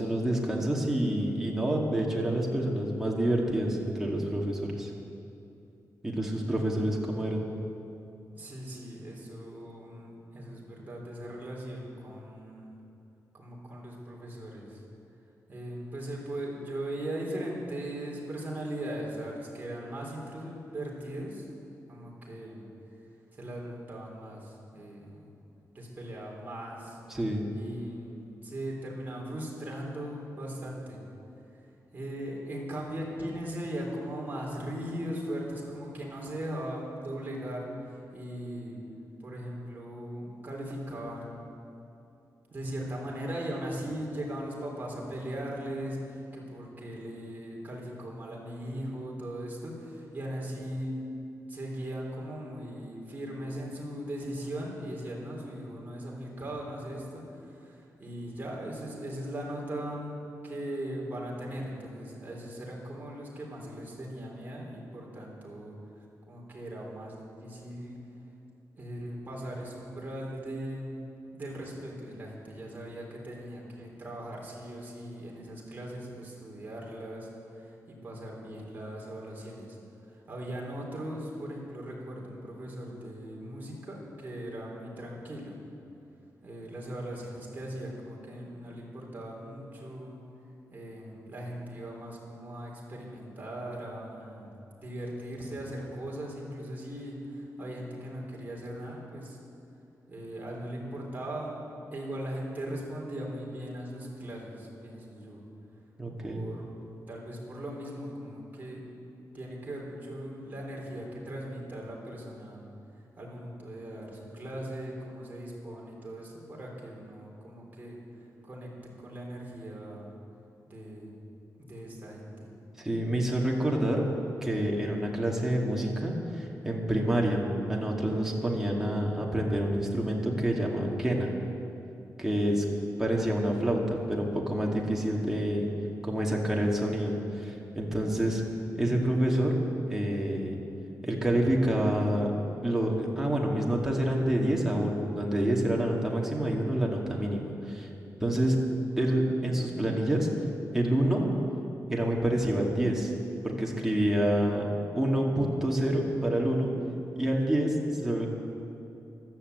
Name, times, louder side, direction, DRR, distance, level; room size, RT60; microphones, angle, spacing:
voice 1, 0.0-4.9 6.0-7.5 27.1-27.5 106.0-106.4 122.8-124.0 124.4-127.4 127.7-131.3 132.2-132.6 133.0-135.7 136.0-138.4 138.7-139.5 139.9-140.5 141.0-142.3 142.6-147.9 148.2-148.6 149.0-150.3 150.7-151.3 151.9-153.1 153.4-154.7 155.0-156.7 157.1-158.3, right 1 dB, 5° right, -2 dB, 2.2 m, -27 dB
voice 2, 8.3-12.8 13.3-14.8 15.5-21.5 21.9-22.7 23.3-25.3 25.7-27.0 27.5-31.0 31.9-38.8 39.2-41.6 42.5-50.9 51.5-60.2 60.4-65.8 66.3-68.0 68.7-71.1 71.3-79.8 80.3-85.6 86.4-90.2 90.7-99.4 100.1-101.7 101.9-105.4 106.2-106.6 107.1-108.9 109.3-112.7 113.2-118.0 118.5-118.7 119.0-120.1 120.6-121.1 121.6-122.5, right 1 dB, 30° right, -3 dB, 3.6 m, -39 dB
15.5 x 12.0 x 7.9 m, 2.7 s
wide cardioid pair, 170°, 7 cm